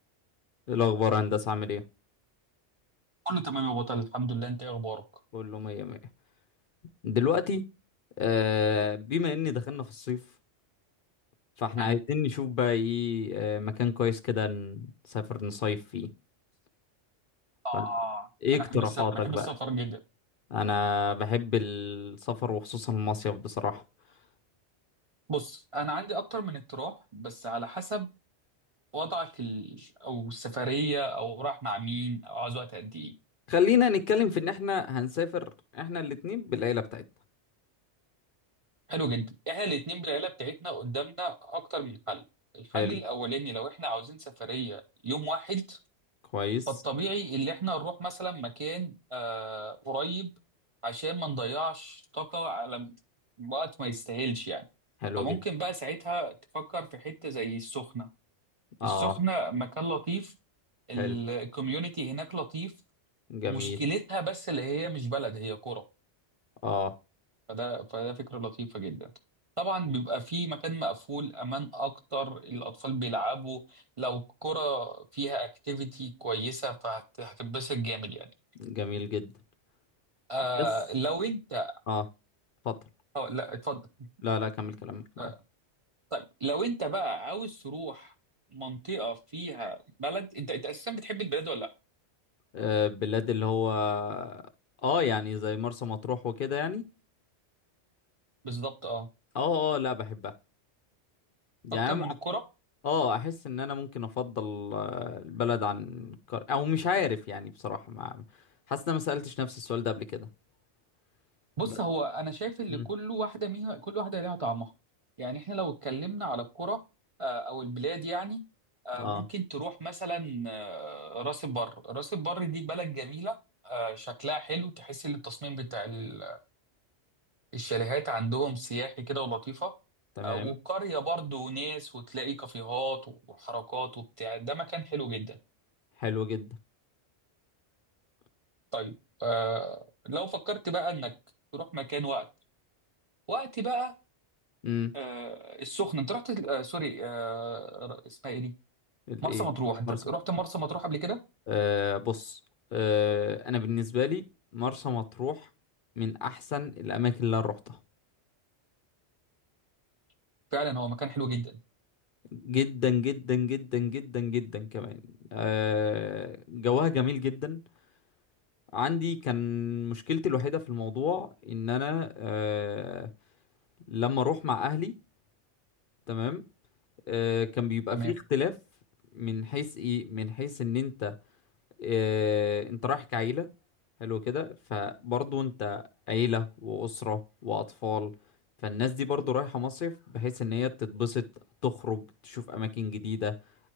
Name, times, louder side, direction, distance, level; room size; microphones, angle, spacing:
voice 1, 0.7-1.8 5.3-6.0 7.0-7.7 8.2-10.2 11.6-16.1 17.7-17.9 18.4-19.5 20.5-23.8 33.5-37.0 42.7-43.0 46.3-46.7 55.0-55.4 58.8-59.1 61.0-61.2 63.3-63.8 66.6-66.9 78.6-79.3 80.6-80.7 81.9-82.0 82.6-82.8 84.2-85.0 92.5-94.4 94.8-96.8 99.3-100.3 101.6-102.1 102.8-108.2 108.7-110.3 111.6-111.8 112.7-112.9 119.0-119.2 130.2-130.6 136.0-136.5 144.6-144.9 149.1-149.5 149.9-150.0 151.5-152.4 152.7-154.2 154.5-155.5 156.0-157.8 162.3-165.0 165.3-167.6 168.7-173.1 173.9-174.9 176.1-176.4 177.1-178.6 179.1-181.1 181.8-183.5 184.0-188.1 188.6-191.2 191.6-193.4, left 7 dB, 60° left, 0.7 m, -30 dB
voice 2, 3.3-5.0 11.8-12.0 17.6-18.3 18.5-20.0 25.3-28.1 28.9-33.1 38.9-42.2 42.5-45.8 46.7-50.3 50.8-52.9 53.4-54.6 55.2-58.1 58.8-60.3 60.9-62.7 63.4-65.8 67.5-69.1 69.6-78.3 80.3-81.8 83.1-83.8 85.2-85.4 86.1-88.1 88.5-91.7 98.4-99.1 101.7-102.4 111.6-114.7 115.2-116.8 117.2-118.4 118.8-123.4 123.6-126.4 127.5-129.7 130.2-135.4 138.7-138.9 139.2-141.1 141.5-142.3 143.3-143.9 144.9-148.5 149.2-151.2 160.5-161.5 177.9-178.1, right 3 dB, 40° right, 0.5 m, -33 dB
10.5 x 4.7 x 2.9 m
omnidirectional pair, 1.2 m